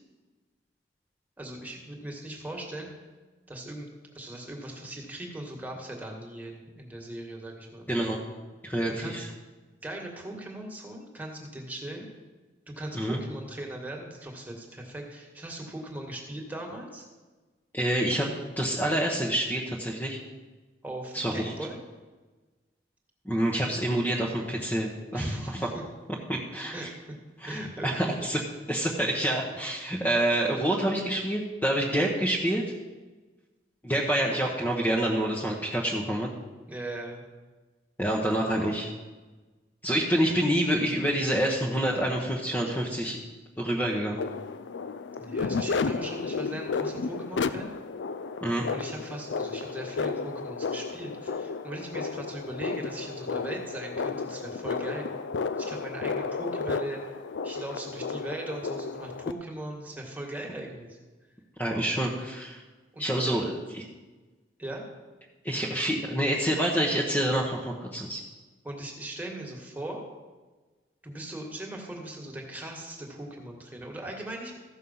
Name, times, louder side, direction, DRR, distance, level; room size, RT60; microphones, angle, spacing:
voice 1, 1.4-2.9 3.5-3.9 4.2-7.9 8.8-9.3 9.8-12.1 12.7-17.0 20.8-21.8 25.1-25.8 26.7-26.9 27.4-28.2 34.0-34.3 36.7-37.2 45.2-47.7 48.7-55.1 55.6-57.2 57.4-61.0 62.9-63.4 64.6-64.8 68.6-70.0 71.0-74.5, right 1 dB, 10° right, 0 dB, 1.7 m, -39 dB
voice 2, 8.6-9.3 12.9-13.2 17.7-18.3 18.6-20.2 21.1-21.5 23.2-25.7 26.3-26.9 27.4-28.4 28.7-32.6 33.8-36.3 38.0-38.9 39.8-43.2 43.6-44.2 48.4-48.7 61.6-62.6 63.0-63.5 65.4-68.2, right 1 dB, 10° left, -3 dB, 1.0 m, -27 dB
mom's & baby's heartbeats, 44.2-59.3, left 4 dB, 70° left, 0.4 m, -33 dB
14.5 x 6.4 x 5.6 m, 1.3 s
head